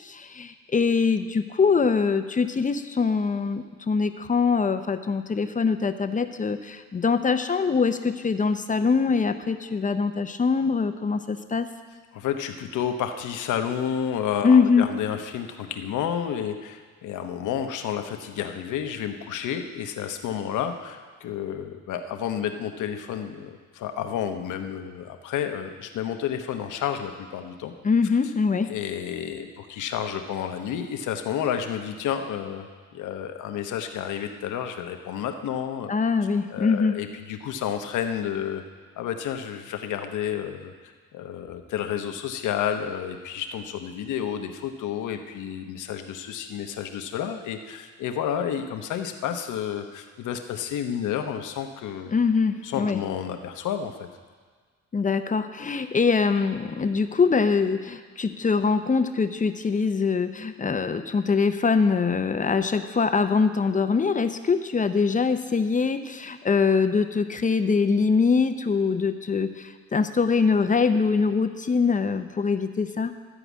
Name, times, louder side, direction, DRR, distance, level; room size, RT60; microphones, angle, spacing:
voice 1, 0.0-11.7 14.4-14.9 27.8-28.7 35.9-37.0 52.1-53.0 54.9-73.1, left 5 dB, 25° left, 9 dB, 0.7 m, -23 dB
voice 2, 12.1-27.7 28.6-32.7 32.9-35.9 36.5-38.6 39.0-40.7 41.1-52.1 52.6-54.1, left 9 dB, 80° left, 6 dB, 1.0 m, -30 dB
13.0 x 4.9 x 8.2 m, 1.5 s
cardioid pair, 90°, 30 cm